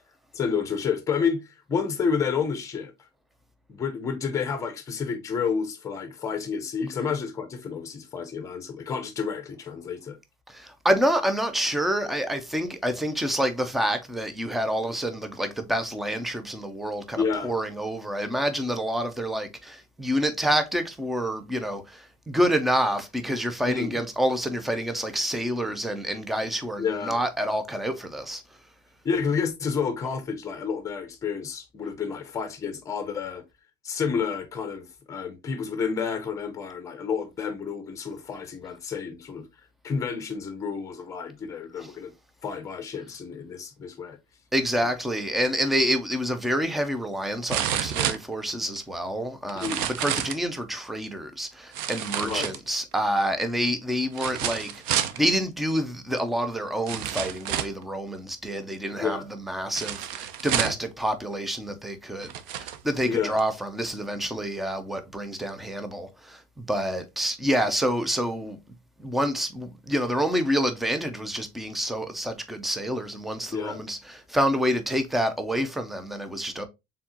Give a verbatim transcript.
Send onto ships. But I mean, once they were then on the ship, would, would, did they have like specific drills for like fighting at sea? Because I imagine it's quite different, obviously, to fighting at land, so they can't just directly translate it. I'm not. I'm not sure. I, I think. I think just like the fact that you had all of a sudden the, like the best land troops in the world kind of yeah. pouring over. I imagine that a lot of their like unit tactics were, you know, good enough because you're fighting mm-hmm. against. All of a sudden, you're fighting against like sailors and, and guys who are yeah. not at all cut out for this. Yeah, because I guess as well, Carthage, like a lot of their experience would have been like fighting against other similar kind of um, peoples within their kind of empire, and like a lot of them would all have been sort of fighting by the same sort of conventions and rules of like, you know, that we're going to fight by ships in, in this this way. Exactly, and and they it, it was a very heavy reliance on mercenary forces as well. Um, the Carthaginians were traders and merchants, right. uh, and they they weren't like they didn't do the, a lot of their own fighting the way the Romans did. They didn't have the massive domestic population that they could that they could yeah. draw from. This is eventually uh, what brings down Hannibal, but yeah, so so. Once, you know, their only real advantage was just being so such good sailors, and once the yeah. Romans found a way to take that away from them, then it was just a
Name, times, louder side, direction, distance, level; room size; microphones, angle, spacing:
voice 1, 0.3-2.9 3.7-10.2 17.2-17.5 23.7-24.0 26.8-27.2 29.0-33.4 33.8-39.5 39.8-42.1 42.4-44.2 49.5-49.9 52.2-52.5 59.0-59.3 63.0-63.4 73.5-73.8, left 6 dB, 15° left, 0.7 m, -30 dB
voice 2, 10.5-28.4 44.5-68.6 69.0-76.7, equal, ahead, 0.3 m, -28 dB
sound 1, 46.1-46.2 47.5-48.8 49.5-50.5 51.7-52.9 54.1-55.2 56.2-56.3 56.9-57.8 59.8-60.9 61.7-61.8 62.2-62.8 63.4-63.5, right 10 dB, 60° right, 0.5 m, -29 dB
4.5 x 3.6 x 2.7 m
cardioid pair, 180°, 18 cm